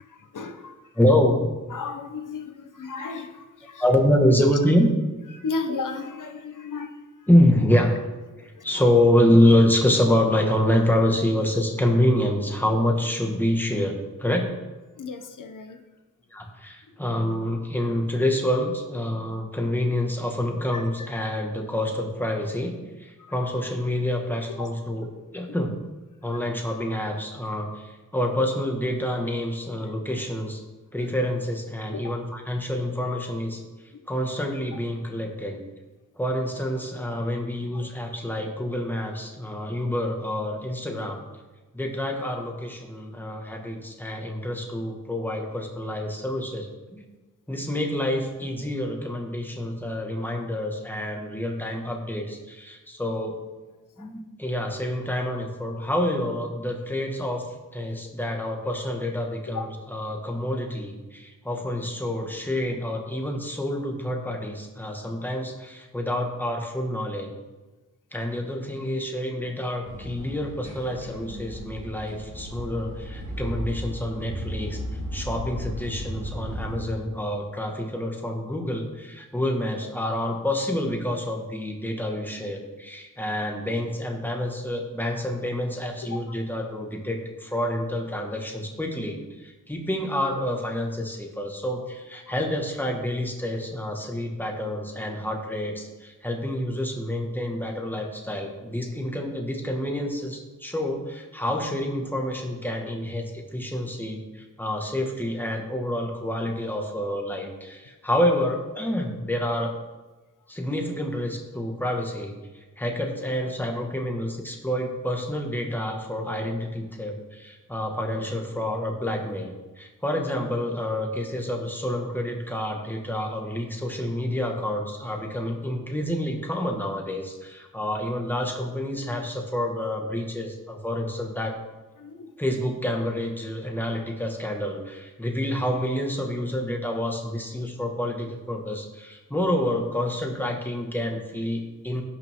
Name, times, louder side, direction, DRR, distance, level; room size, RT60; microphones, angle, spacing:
voice 1, 0.0-0.8 1.7-3.8 5.3-7.0 8.6-8.8 15.0-15.8 20.7-21.1 23.2-23.3 24.6-24.7 25.4-25.5 26.2-26.4 29.8-29.9 31.9-32.0 37.8-37.9 54.0-54.1 59.5-59.6 92.3-92.4 132.0-132.3, left 4 dB, 80° left, 7 dB, 0.8 m, -35 dB
voice 2, 0.9-1.5 3.8-4.9 7.3-14.5 16.3-25.1 25.3-25.8 26.2-30.6 30.9-33.6 34.1-35.6 36.2-41.2 41.7-47.0 47.5-53.3 54.0-67.3 68.1-74.8 75.1-109.7 110.5-131.6 132.4-142.0, left 1 dB, 5° left, 2 dB, 1.6 m, -27 dB
sound 1, 69.8-76.9, equal, 75° right, 3.9 m, -35 dB
16.5 x 5.9 x 3.7 m, 1.2 s
wide cardioid pair, 90°, 31 cm